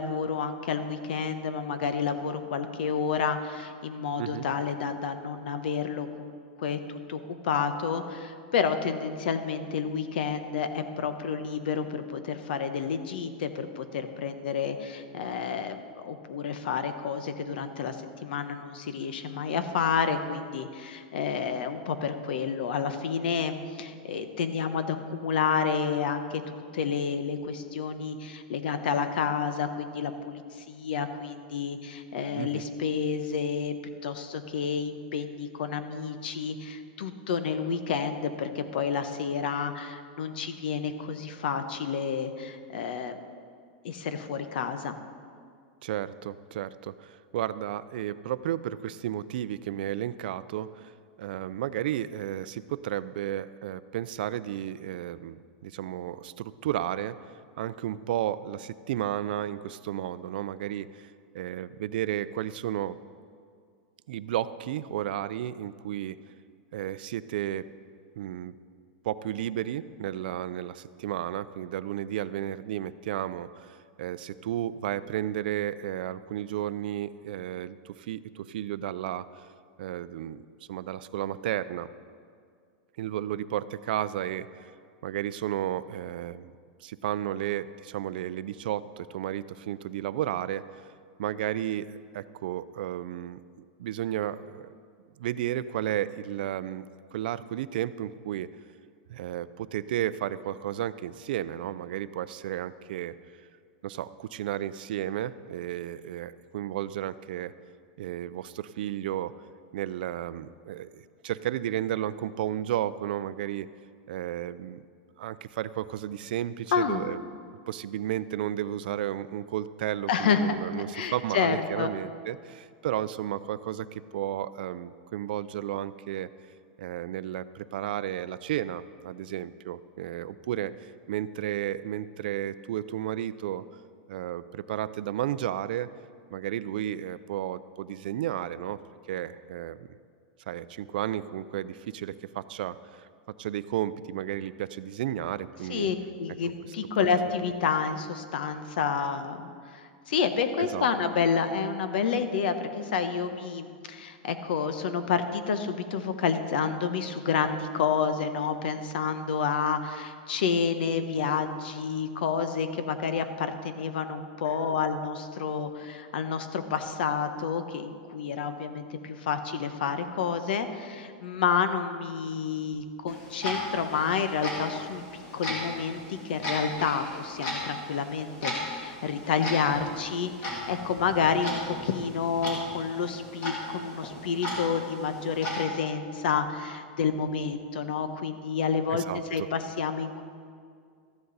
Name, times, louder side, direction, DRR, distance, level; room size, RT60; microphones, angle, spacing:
voice 1, 0.0-6.1 6.6-18.0 18.2-33.8 34.0-43.2 43.8-44.9 116.7-117.0 120.1-121.9 145.7-189.0 189.3-190.2, left 6 dB, 75° left, 9 dB, 0.9 m, -29 dB
voice 2, 45.8-50.9 51.2-63.0 64.1-66.2 66.7-67.7 68.2-68.5 69.0-79.3 79.8-80.4 80.7-81.9 83.0-84.7 85.0-86.5 86.8-90.6 91.2-94.8 95.2-96.9 97.1-98.5 99.1-103.2 103.8-107.5 108.0-109.3 109.7-113.7 114.1-114.8 115.2-117.2 117.7-126.3 126.8-133.6 134.1-135.9 136.3-138.8 139.1-139.9 140.5-143.1 143.4-145.9 150.6-150.9 164.5-165.0 165.4-165.5 188.9-189.5, right 12 dB, 70° right, 16 dB, 0.4 m, -33 dB
Clock, 173.1-185.6, left 1 dB, 35° left, 2.4 m, -37 dB
14.0 x 10.5 x 4.0 m, 2.1 s
supercardioid pair, 160°, 5 cm